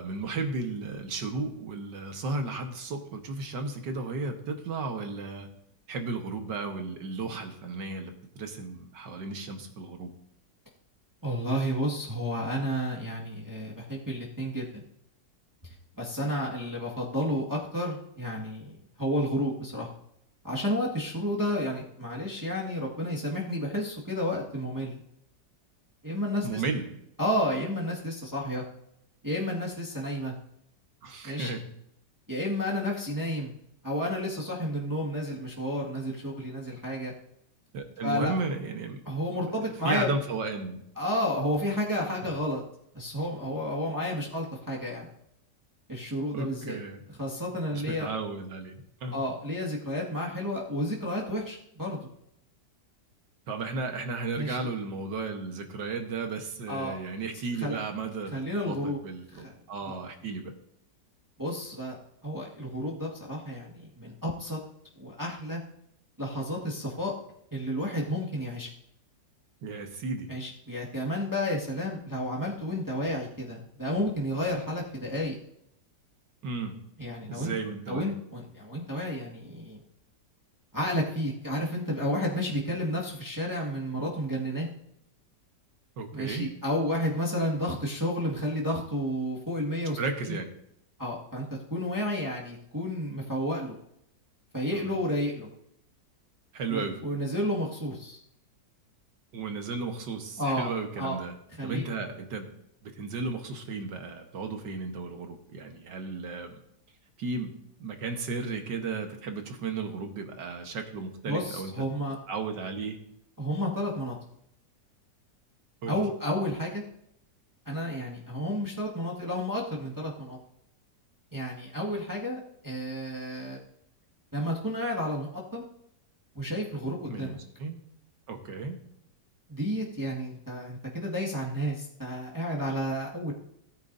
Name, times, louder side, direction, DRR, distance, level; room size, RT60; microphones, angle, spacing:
voice 1, 0.0-5.5 5.9-10.1 26.4-27.0 31.0-31.7 37.7-39.0 39.8-40.8 42.2-42.3 46.3-47.0 47.7-49.2 53.5-60.6 69.6-70.3 76.4-76.8 77.3-78.1 86.0-86.5 90.0-90.5 94.7-95.0 96.5-97.0 99.3-101.3 101.6-102.5 102.8-106.6 107.2-107.5 107.8-111.7 112.3-113.0 115.8-116.0 127.1-127.8 128.3-128.8, right 4 dB, 85° right, 5 dB, 2.0 m, -34 dB
voice 2, 11.2-14.8 16.0-19.9 20.4-25.0 26.0-26.6 27.2-28.7 29.2-30.3 31.2-31.5 32.3-33.5 33.8-37.1 38.0-38.4 39.1-40.1 41.0-42.6 42.9-45.1 45.9-46.8 47.2-48.1 49.1-52.1 54.4-54.6 56.7-57.0 57.6-57.8 58.3-59.0 59.3-59.5 59.9-60.0 61.4-62.0 62.2-64.6 65.0-65.6 66.2-67.1 67.5-68.7 70.3-75.4 77.0-77.6 77.9-79.8 80.7-84.7 86.1-90.0 90.3-90.4 91.0-91.5 91.7-93.8 94.5-95.5 96.7-98.2 100.4-100.7 101.0-101.2 101.6-101.8 111.3-112.2 113.4-114.2 115.9-116.8 117.7-120.4 121.3-123.6 124.3-125.6 126.4-127.4 129.5-133.3, equal, 10° right, -4 dB, 1.7 m, -31 dB
17.5 x 9.3 x 2.7 m, 0.77 s
omnidirectional pair, 1.8 m